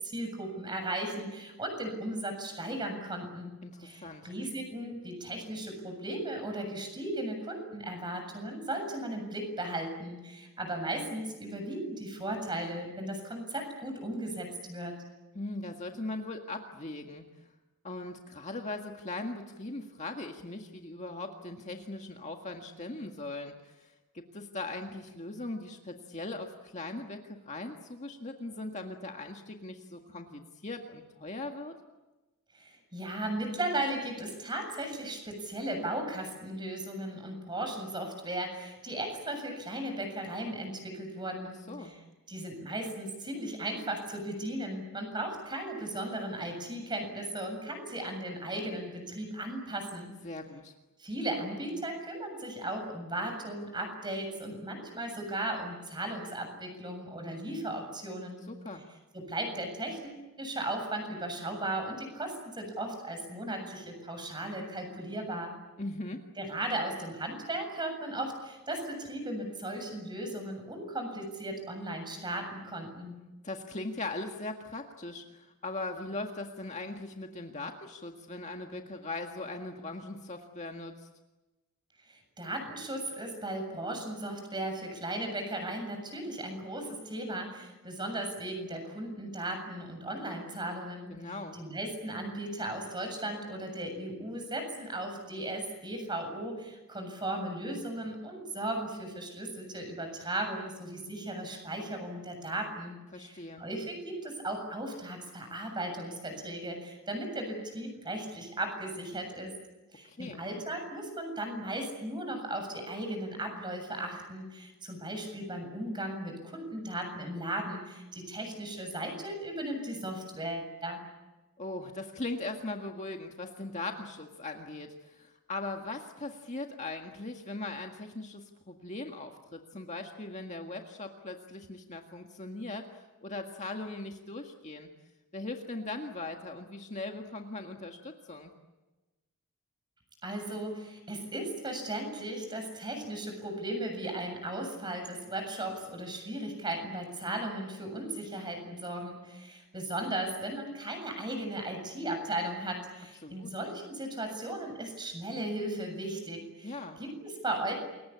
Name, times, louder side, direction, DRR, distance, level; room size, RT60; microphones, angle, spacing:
voice 1, 0.0-3.5 3.8-14.9 32.5-42.0 42.3-50.1 51.0-58.5 59.3-65.5 66.4-73.1 82.1-91.1 91.5-109.5 109.9-121.0 140.2-157.7, right 1 dB, 20° right, 5 dB, 7.3 m, -36 dB
voice 2, 3.6-4.3 15.3-17.3 17.8-31.8 41.7-42.0 50.2-50.8 58.5-58.8 65.8-66.2 73.4-81.1 91.1-91.6 103.1-103.6 110.1-110.4 121.6-134.9 135.3-138.5 153.2-153.5 156.6-157.0, left 2 dB, 30° left, 3 dB, 1.8 m, -40 dB
29.0 x 22.5 x 8.6 m, 1.1 s
head